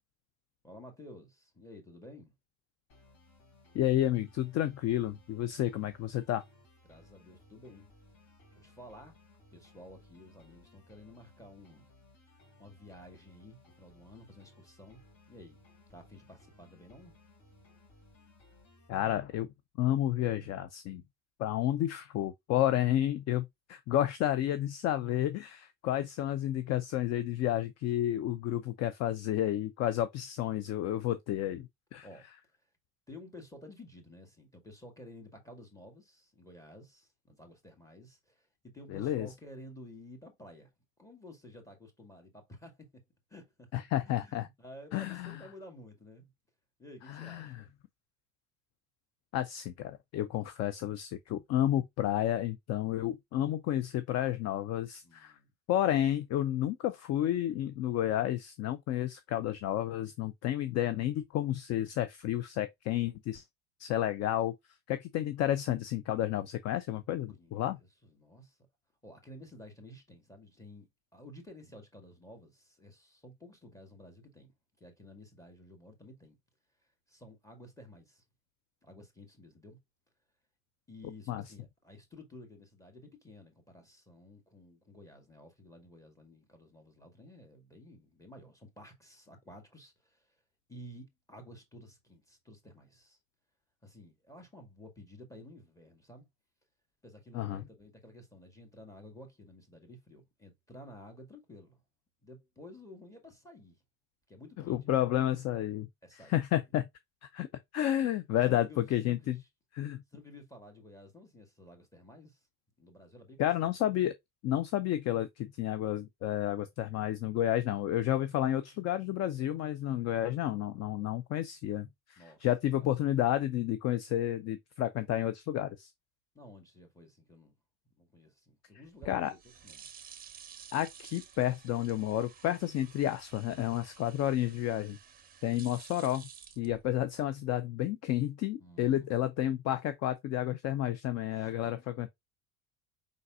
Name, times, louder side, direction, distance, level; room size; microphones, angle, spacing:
voice 1, 0.6-2.3 6.8-7.9 8.5-9.2 9.5-11.9 12.6-15.6 15.9-17.2 32.0-32.3 33.1-40.7 41.0-43.0 43.3-46.3 46.8-47.7 55.0-55.5 67.3-68.6 69.0-74.5 74.8-76.4 76.8-78.2 78.8-79.8 80.9-90.4 90.7-93.2 93.8-96.3 97.0-101.8 102.2-103.8 104.3-104.9 106.0-106.6 108.5-109.5 110.1-112.4 112.8-113.8 122.2-123.0 126.3-127.6 128.0-129.9 138.6-139.1 141.3-141.8, left 1 dB, 10° left, 1.9 m, -53 dB
sound 1, 2.9-18.9, left 2 dB, 60° left, 3.8 m, -61 dB
voice 2, 3.7-6.4 18.9-21.0 21.4-32.1 38.9-39.3 43.7-44.5 44.9-45.4 47.1-47.6 49.3-55.3 55.7-63.4 63.8-64.5 64.9-67.8 81.3-81.4 97.3-97.6 104.7-105.9 106.2-106.8 107.2-107.5 107.7-109.4 109.7-110.0 113.4-114.1 114.4-125.9 129.1-129.3 130.7-135.0 135.4-136.3 136.6-142.1, left 12 dB, 40° left, 0.5 m, -31 dB
sound 2, 128.9-137.3, right 8 dB, 20° right, 0.8 m, -53 dB
5.2 x 4.0 x 2.3 m
hypercardioid pair, 90°, 40 cm